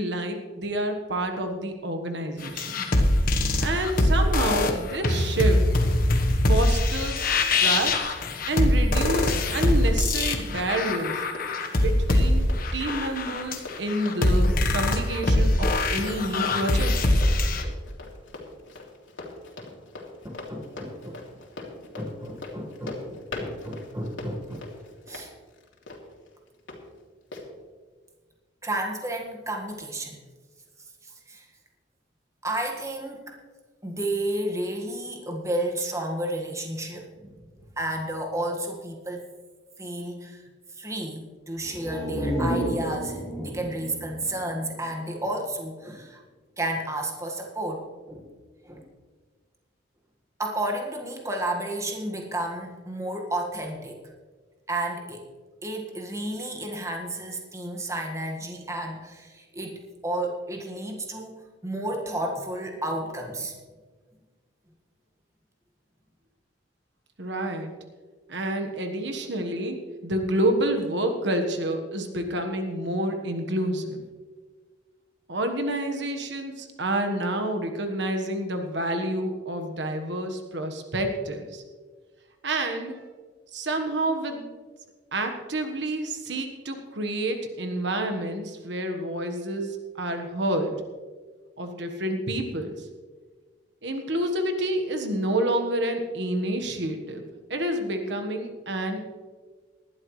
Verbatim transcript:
like they are part of the organization. And somehow this shift fosters trust and reduces unnecessary barriers between team members in the communication of any new project. Transparent communication. I think they really build stronger relationship, and uh, also people feel free to share their ideas. They can raise concerns, and they also can ask for support. According to me, collaboration become more authentic, and it, it really enhances team synergy, and it all it leads to more thoughtful outcomes. Right. And additionally, the global work culture is becoming more inclusive. Organizations are now recognizing the value of diverse perspectives and somehow with actively seek to create environments where voices are heard of different peoples. Inclusivity is no longer an initiative, it is becoming an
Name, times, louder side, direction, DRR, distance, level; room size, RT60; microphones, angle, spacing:
voice 1, 0.0-2.8 3.6-5.7 6.5-7.3 7.6-8.1 8.5-11.2 11.8-17.0 67.2-67.7 68.3-74.0 75.3-81.6 82.4-83.0 83.5-84.5 85.1-90.7 91.6-92.9 93.8-97.2 97.5-99.0, right 1 dB, 70° right, 5 dB, 1.4 m, -28 dB
sound 1, 2.4-17.6, left 1 dB, 50° left, 1.2 m, -23 dB
Run, 9.0-26.8 27.3-27.5, left 2 dB, 85° left, 2.9 m, -41 dB
voice 2, 20.2-21.2 21.6-24.7 25.1-25.3 28.6-30.2 31.0-31.5 32.4-33.4 33.8-39.3 39.8-40.4 40.7-46.2 46.6-48.3 48.6-48.8 50.4-54.0 54.7-55.3 55.6-63.5, right 1 dB, 15° right, 1 dB, 1.7 m, -32 dB
sound 2, 41.6-45.3 45.7-45.8, right 1 dB, 15° left, 2.3 m, -31 dB
19.5 x 12.0 x 3.2 m, 1.5 s
head